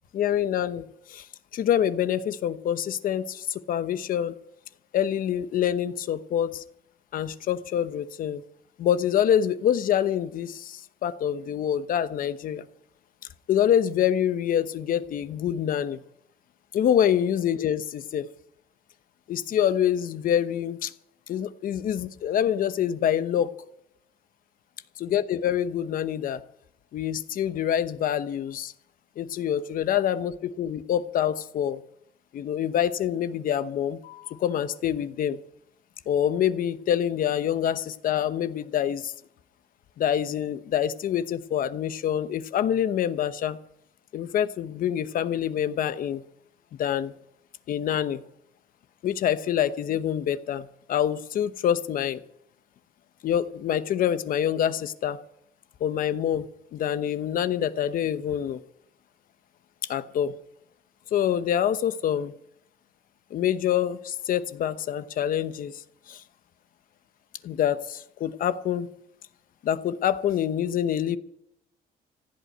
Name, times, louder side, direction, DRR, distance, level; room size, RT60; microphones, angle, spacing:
voice 1, 0.1-1.3 1.5-4.3 4.9-6.6 7.1-8.4 8.8-12.6 13.5-16.0 16.7-18.3 19.3-20.9 21.3-23.5 25.0-26.4 26.9-28.7 29.2-31.8 32.3-35.4 36.1-39.1 40.0-43.6 44.1-46.2 46.8-47.1 47.7-48.2 49.0-52.2 53.2-55.2 55.8-58.6 59.8-60.3 61.1-62.3 63.3-66.2 67.4-68.9 69.6-71.2, left 10 dB, 60° left, 13 dB, 1.0 m, -26 dB
15.5 x 8.4 x 9.1 m, 0.77 s
cardioid pair, 125°, 16 cm